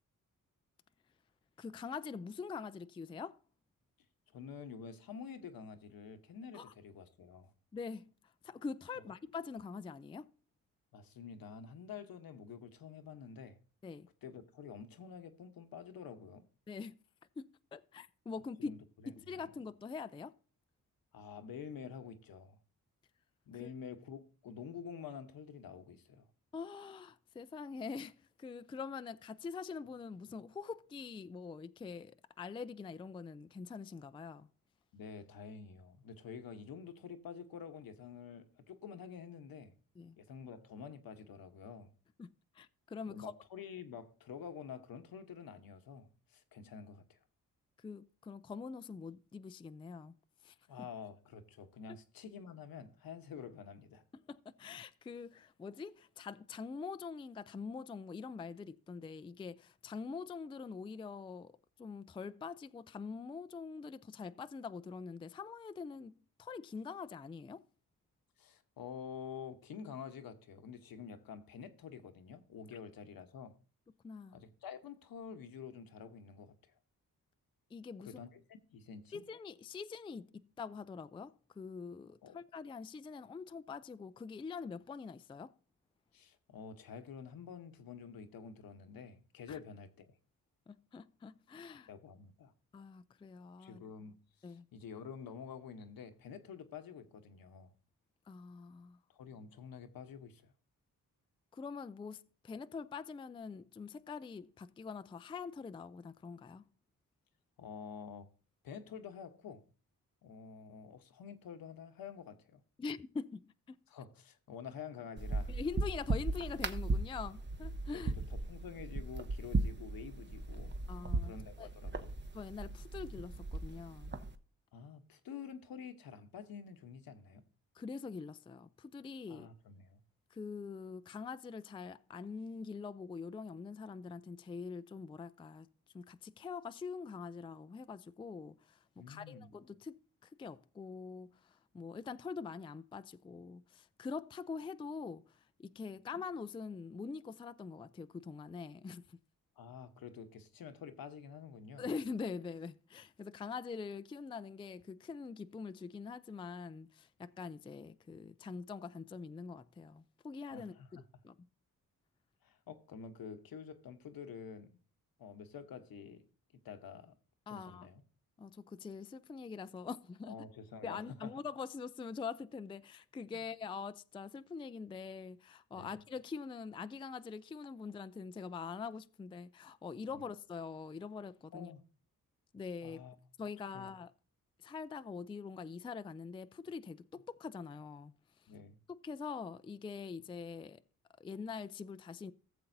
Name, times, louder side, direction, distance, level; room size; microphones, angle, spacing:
voice 1, 1.6-3.4 6.5-6.7 7.7-8.1 8.4-10.3 13.8-14.1 16.7-17.0 17.4-18.8 19.1-20.4 23.5-23.7 26.5-34.5 40.0-40.2 42.2-43.3 47.8-50.2 50.4-50.9 54.1-61.5 61.8-67.6 74.0-74.4 77.7-78.2 79.1-85.5 89.5-89.6 90.7-91.9 92.7-93.8 94.4-94.7 98.3-99.0 101.5-106.7 112.8-113.8 115.5-118.1 120.9-121.3 121.6-121.7 122.3-124.2 127.8-129.5 130.3-135.7 135.9-149.2 151.8-161.4 167.5-167.9 168.4-170.4 170.8-181.7 182.5-183.0 183.4-184.1 184.6-188.5 188.9-190.8 191.2-192.3, left 5 dB, 15° left, 0.3 m, -44 dB
voice 2, 4.3-7.5 9.0-9.1 10.9-13.6 14.2-16.4 18.6-18.8 19.3-19.5 21.1-22.6 23.5-26.3 34.9-39.7 40.2-41.9 43.1-47.2 50.7-54.0 68.4-73.5 74.3-76.7 78.0-79.2 82.2-82.4 86.1-90.1 91.9-92.5 93.6-94.2 94.4-97.7 99.1-100.5 107.6-108.3 108.6-109.6 110.2-112.6 113.9-115.5 118.5-120.7 121.2-122.1 124.7-127.4 129.3-130.0 139.0-139.5 149.6-151.9 160.5-161.0 162.4-164.8 165.2-166.3 166.6-167.1 167.5-168.0 170.3-171.3 173.3-173.4 175.7-175.9 180.1-180.2 181.5-181.8 182.8-183.2 183.7-183.9 188.5-188.8, left 7 dB, 70° left, 1.0 m, -48 dB
sound 1, 115.2-124.3, right 2 dB, 30° right, 0.9 m, -37 dB
15.5 x 6.9 x 2.7 m
cardioid pair, 65°, 36 cm